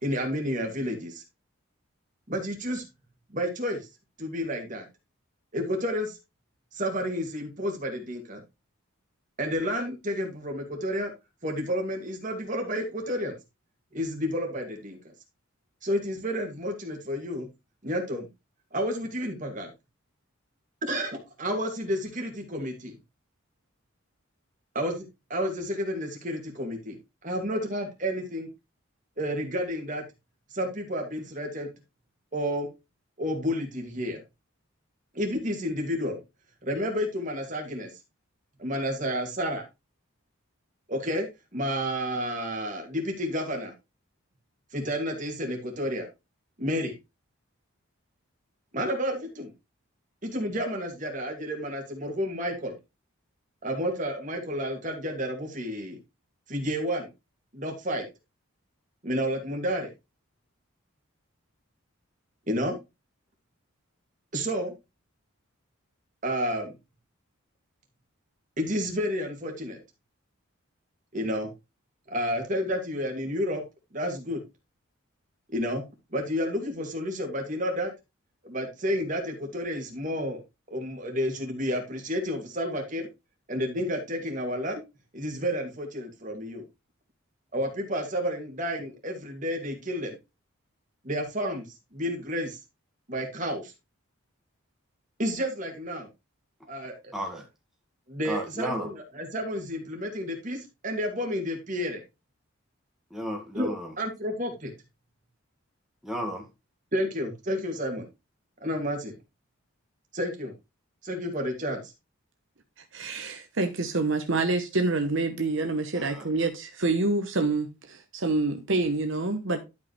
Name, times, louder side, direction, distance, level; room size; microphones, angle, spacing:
voice 1, 0.0-1.2 2.3-2.8 3.3-3.9 4.2-4.9 5.5-6.2 6.7-8.4 9.4-11.1 11.4-13.3 13.9-15.0 15.8-17.5 17.8-18.3 18.7-19.7 20.8-22.9 24.7-27.0 27.2-28.5 29.2-30.0 30.5-31.7 32.3-32.7 33.2-34.2 35.1-36.2 36.6-37.9 38.6-39.6 40.9-41.3 41.5-43.7 44.7-46.1 46.6-46.9 48.7-49.5 50.2-52.8 53.6-56.0 56.5-57.1 57.5-58.1 59.0-59.9 62.5-62.8 64.3-64.7 66.2-66.7 68.6-69.8 71.1-71.5 72.1-73.6 73.9-74.4 75.5-75.8 76.1-77.9 78.4-80.4 80.7-83.1 83.5-84.8 85.1-86.6 87.5-90.2 91.0-91.6 91.9-92.6 93.1-93.7 95.2-96.1 96.7-97.1 98.1-102.0 103.5-103.7 104.0-104.7 106.9-108.1 108.6-109.1 110.1-110.5 111.0-111.9, equal, 35° right, 2.4 m, -30 dB
voice 2, 97.1-97.5 98.2-98.9 103.1-104.0 106.0-106.5 115.9-116.3, equal, ahead, 1.7 m, -34 dB
voice 3, 112.9-119.6, right 3 dB, 60° right, 1.0 m, -27 dB
12.0 x 5.3 x 3.2 m
head